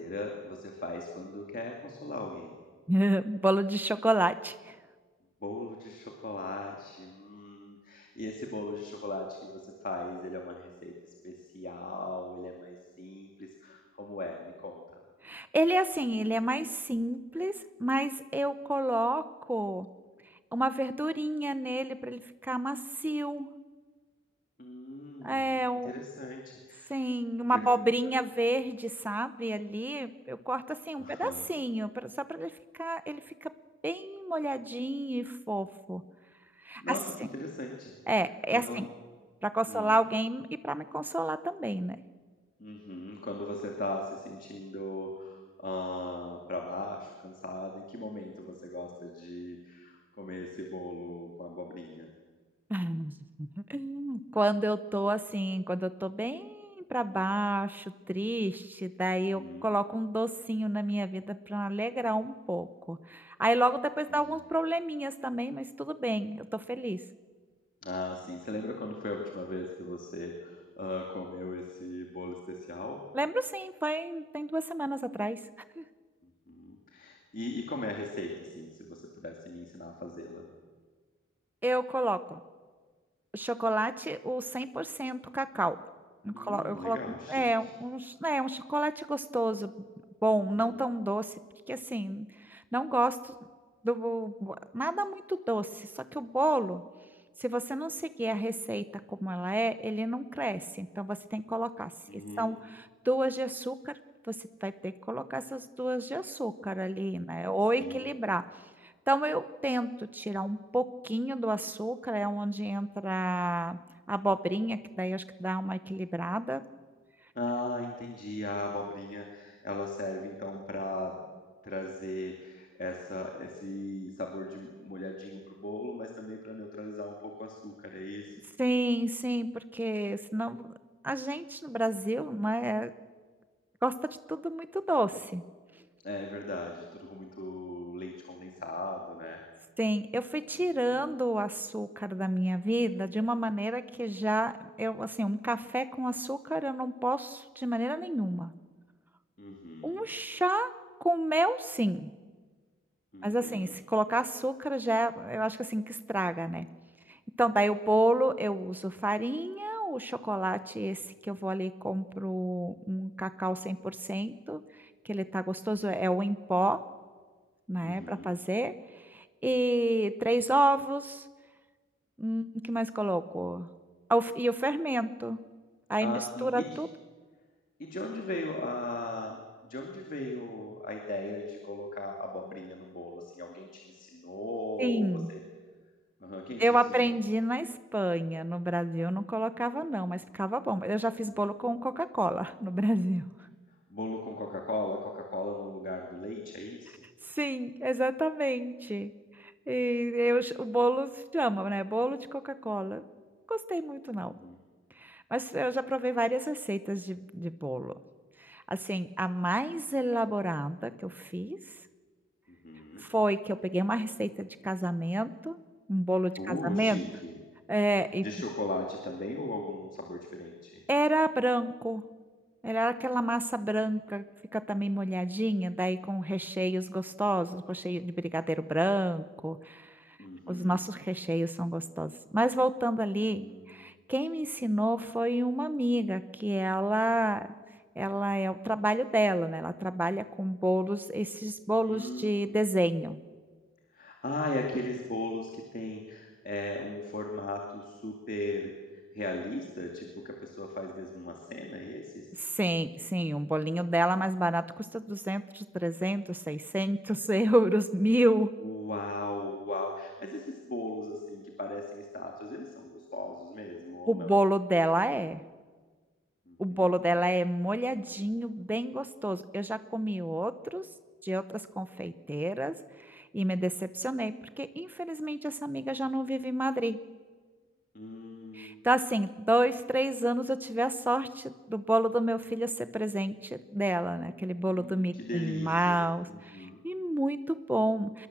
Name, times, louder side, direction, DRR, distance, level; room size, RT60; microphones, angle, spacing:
voice 1, 0.0-2.5 5.4-10.9 11.2-14.8 24.6-26.9 27.5-27.7 31.0-31.5 36.8-37.9 38.5-38.9 39.7-39.9 42.6-52.1 59.2-59.7 64.1-64.4 67.8-73.0 76.5-80.4 86.3-87.7 90.6-90.8 102.1-102.6 107.8-108.1 117.4-121.3 121.6-128.4 136.0-139.4 140.5-141.1 149.4-150.1 153.1-153.7 167.8-168.3 176.0-176.8 177.8-185.4 186.2-187.2 193.9-196.9 204.2-204.6 212.5-213.1 216.4-217.4 218.2-220.8 223.6-223.7 230.2-230.8 233.2-233.9 241.8-242.5 243.9-252.3 258.6-264.3 266.5-266.8 277.9-278.8 284.7-286.0 286.3-286.8, left 2 dB, 40° left, 2 dB, 2.2 m, -38 dB
voice 2, 2.9-4.7 15.2-17.5 17.8-19.9 20.5-23.5 25.2-25.9 26.9-32.5 32.8-33.5 33.8-36.0 36.7-36.9 38.1-38.9 39.4-42.0 52.7-53.1 53.4-67.0 73.1-75.4 75.8-75.9 81.6-82.4 83.3-85.8 86.2-89.7 90.2-91.3 91.7-93.4 93.8-96.8 97.4-101.9 102.4-103.9 104.3-104.4 104.6-108.4 109.1-113.8 114.1-116.6 128.6-130.7 131.0-132.9 133.8-133.9 134.3-135.4 139.8-144.5 144.8-148.5 149.8-150.7 151.0-152.1 153.2-156.7 157.4-161.0 161.3-164.6 165.0-166.8 167.7-168.7 169.1-171.2 172.2-173.7 174.1-175.4 175.9-176.9 184.8-185.3 186.6-193.2 197.2-199.1 199.4-203.0 203.5-204.3 205.0-207.9 208.4-211.6 213.0-215.6 215.9-217.0 217.7-218.2 220.9-222.0 222.6-224.2 224.5-229.9 230.5-237.5 238.0-243.2 252.4-258.5 264.1-265.4 266.6-270.9 271.2-272.7 273.1-277.0 278.5-288.3, right 1 dB, 10° right, 12 dB, 0.8 m, -30 dB
25.5 x 22.0 x 7.4 m, 1.4 s
head